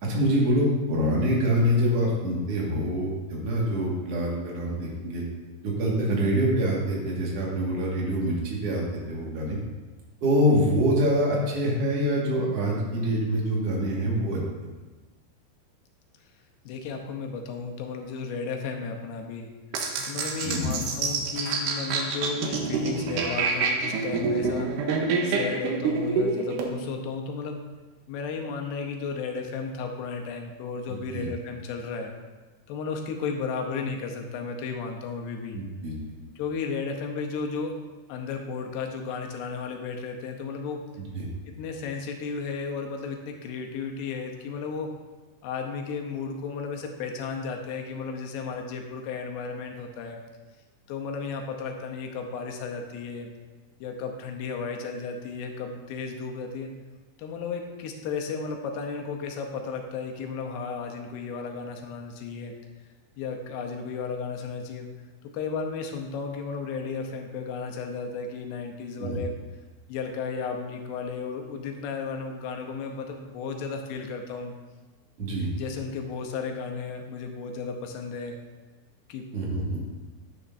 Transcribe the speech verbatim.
अच्छा मुझे बोलो पुराने गाने जब आप सुनते हो, जब ना जो फिलहाल अगर हम देखेंगे, जो कल तक रेडियो पे आते थे, जैसे आपने बोला रेडियो मिर्ची पे आते थे वो गाने, तो वो ज़्यादा अच्छे हैं या जो आज की डेट में जो गाने हैं वो अच्छे हैं? देखिए, आपको मैं बताऊँ तो मतलब जो रेड एफ़एम है अपना अभी, तो मतलब मैं ये मानता हूँ कि मतलब जो मैं फ़ीलिंग शेयर मारता हूँ, जिस टाइम में ऐसा सैड होता हूँ या ज़्यादा खुश होता हूँ, तो मतलब मेरा ये मानना है कि जो रेड एफ़एम था पुराने टाइम पे और जो अभी रेड जी, एफ़एम चल रहा है, तो मतलब उसकी कोई बराबरी नहीं कर सकता, मैं तो ये मानता हूँ अभी भी। जी, जी, क्योंकि रेड एफ़एम पे जो जो अंदर पॉडकास्ट जो गाने चलाने वाले बैठ रहते हैं, तो मतलब वो जी, इतने सेंसिटिव है और मतलब इतनी क्रिएटिविटी है कि मतलब वो आदमी के मूड को मतलब ऐसे पहचान जाते हैं कि मतलब जैसे हमारे जयपुर का एनवायरनमेंट होता है, तो मतलब यहाँ पता लगता नहीं है कब बारिश आ जाती है या कब ठंडी हवाएं चल जाती है, कब तेज़ धूप जाती है। तो मतलब वो एक किस तरह से मतलब पता नहीं उनको कैसा पता लगता है कि मतलब हाँ, आज इनको ये वाला गाना सुनाना चाहिए या आज इनको ये वाला गाना सुनना चाहिए। तो कई बार मैं सुनता हूँ कि मतलब रेडियो एफ़एम पे गाना चल जाता है कि नाइंटीज़ वाले यलका याबनिक वाले और उदित नायर वालों गानों को मैं मतलब बहुत ज़्यादा फ़ील करता हूँ। जी। जैसे उनके बहुत सारे गाने हैं मुझे बहुत ज़्यादा पसंद है कि हुँ, हुँ, हुँ।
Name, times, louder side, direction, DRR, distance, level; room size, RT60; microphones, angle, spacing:
voice 1, 0.0-5.2 5.6-9.6 10.2-14.4 20.4-20.8 24.4-24.5 31.1-31.3 35.5-35.9 41.1-41.3 69.0-69.2 75.2-75.5 79.3-79.8, equal, 50° right, -4 dB, 2.2 m, -25 dB
voice 2, 16.7-19.5 20.0-24.7 25.2-27.6 28.1-32.1 32.7-35.6 36.4-37.8 38.1-40.8 41.5-44.9 45.4-50.2 50.9-53.3 53.8-56.7 57.2-62.5 63.2-64.9 65.3-69.3 69.9-74.5 75.5-78.4 79.1-79.3, left 5 dB, 85° left, 3 dB, 3.0 m, -34 dB
sound 1, 19.7-26.7, right 4 dB, 75° right, 2.1 m, -27 dB
9.9 x 9.8 x 2.6 m, 1.2 s
omnidirectional pair, 4.7 m